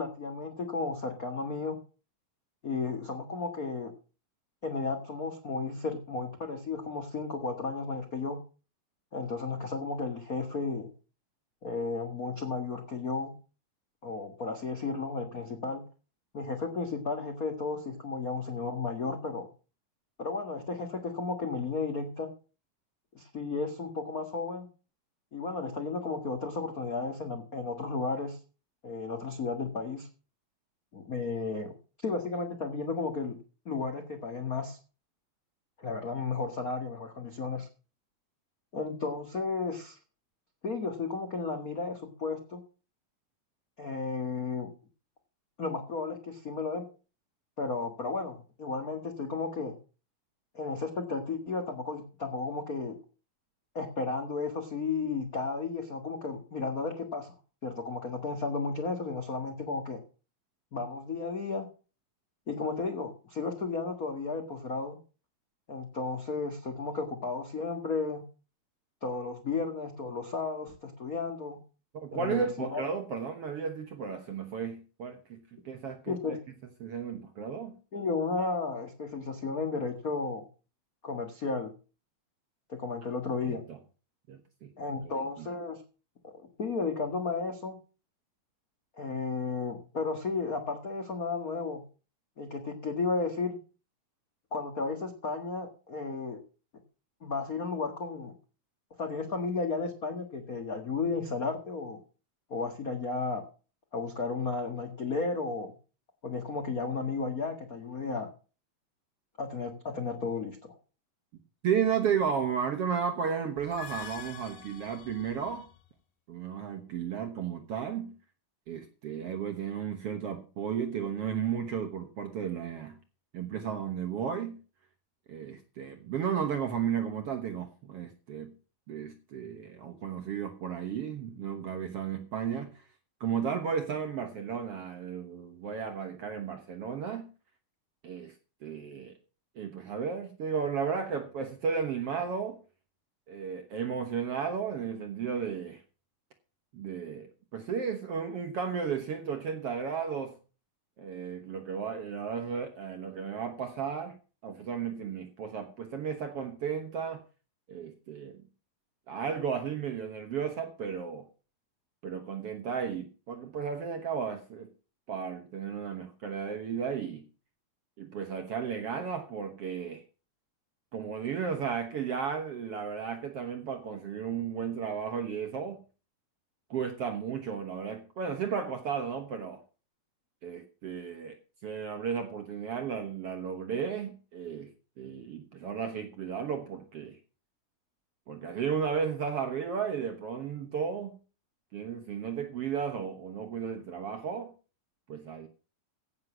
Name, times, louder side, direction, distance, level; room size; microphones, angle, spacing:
voice 1, 0.0-1.8 2.6-3.9 4.6-8.4 9.1-10.9 11.6-13.3 14.0-15.8 16.3-19.5 20.2-22.3 23.1-24.7 25.3-28.4 28.8-30.1 30.9-31.7 32.0-33.4 33.6-34.8 35.8-37.7 38.7-40.0 40.6-42.6 43.8-44.7 45.6-46.8 47.6-49.7 50.5-53.0 53.7-57.3 57.6-60.0 60.7-61.7 62.5-65.0 65.7-68.2 69.0-71.6 72.1-72.8 76.1-76.4 77.9-80.5 81.0-81.7 82.7-83.6 84.8-85.8 86.2-86.3 86.6-87.8 89.0-91.8 92.4-93.6 94.5-96.4 97.2-98.3 99.0-102.0 102.5-103.4 103.9-105.7 106.2-108.3 109.4-110.7, left 4 dB, 50° left, 1.0 m, -33 dB
voice 2, 71.9-76.4 76.8-77.8 83.4-83.8 84.3-84.7 85.0-85.5 111.6-115.7 116.3-118.1 118.7-123.0 123.3-124.6 125.3-128.5 128.9-132.8 133.2-137.3 138.0-138.3 138.6-139.2 139.5-142.6 143.3-145.8 146.7-150.4 151.0-154.2 154.4-157.2 157.7-158.4 159.1-161.3 162.0-164.7 165.1-167.2 168.0-170.0 170.9-175.8 176.7-179.6 180.4-181.4 181.6-184.7 185.0-187.2 188.3-191.2 191.7-194.5 195.1-195.5, right 7 dB, 65° right, 1.5 m, -34 dB
sound 1, 113.6-115.8, left 8 dB, 85° left, 3.6 m, -45 dB
16.0 x 6.7 x 6.1 m
omnidirectional pair, 4.3 m